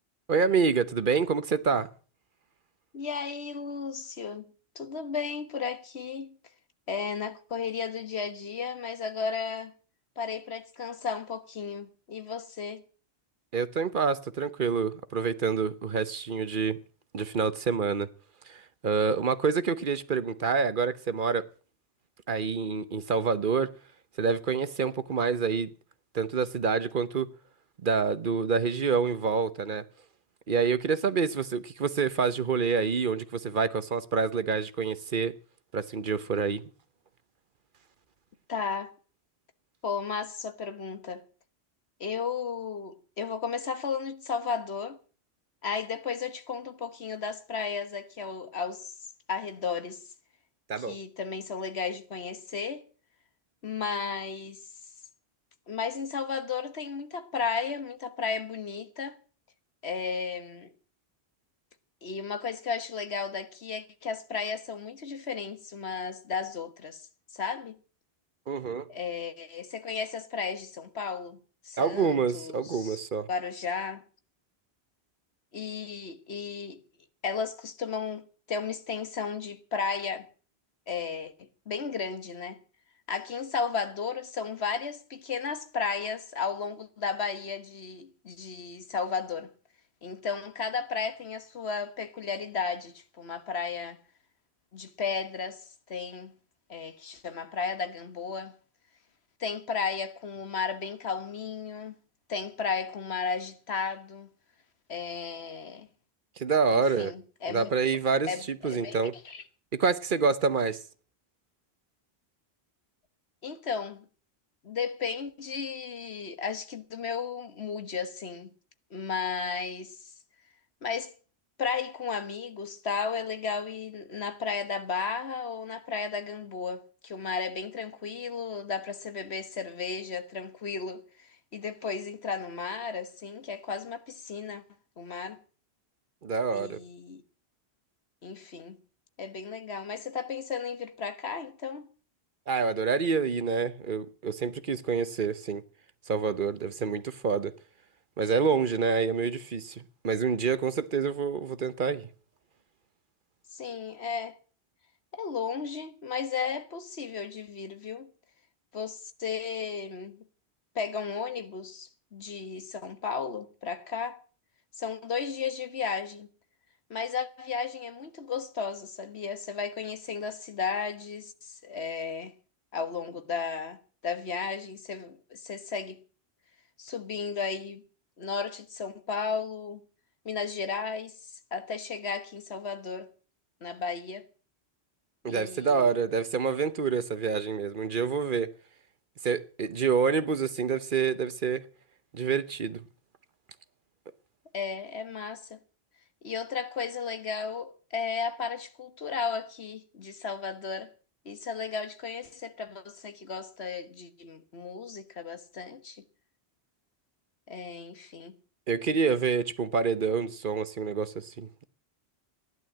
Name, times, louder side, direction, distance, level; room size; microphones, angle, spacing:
voice 1, 0.3-1.9 13.5-16.8 17.1-18.1 18.5-21.4 22.3-23.7 24.2-25.7 26.1-27.3 27.8-29.8 30.5-35.3 35.7-36.6 50.7-51.0 68.5-68.9 71.8-73.3 106.4-107.1 107.5-109.1 109.7-110.8 136.2-136.8 142.5-145.6 146.1-147.5 148.2-152.1 185.2-188.5 189.2-191.6 192.1-192.8 208.7-211.6, right 5 dB, 55° right, 1.0 m, -27 dB
voice 2, 2.9-6.4 6.9-9.7 10.2-12.8 38.5-38.9 39.8-41.2 42.0-45.0 45.6-48.9 49.3-50.0 50.8-52.8 53.6-54.6 55.7-59.2 59.8-60.7 62.0-67.1 67.3-67.8 68.9-73.0 73.3-74.0 75.5-76.8 77.2-80.3 80.9-82.6 83.1-89.5 90.0-94.0 94.7-96.3 96.7-98.5 99.4-102.0 102.3-104.3 104.9-105.9 106.7-107.7 108.3-109.0 109.2-109.4 113.4-114.0 114.6-118.5 118.9-120.1 120.8-121.1 121.6-134.6 135.0-135.4 136.5-137.2 138.2-138.8 139.2-141.9 153.5-154.4 155.1-158.1 158.7-160.2 160.7-164.2 164.8-166.3 166.9-172.3 172.7-176.0 176.8-177.8 178.2-179.8 180.2-183.1 183.6-184.2 185.2-186.0 194.5-195.6 196.2-200.9 201.2-206.0 207.5-208.4, left 6 dB, 80° left, 1.6 m, -34 dB
15.5 x 11.0 x 7.5 m
omnidirectional pair, 1.1 m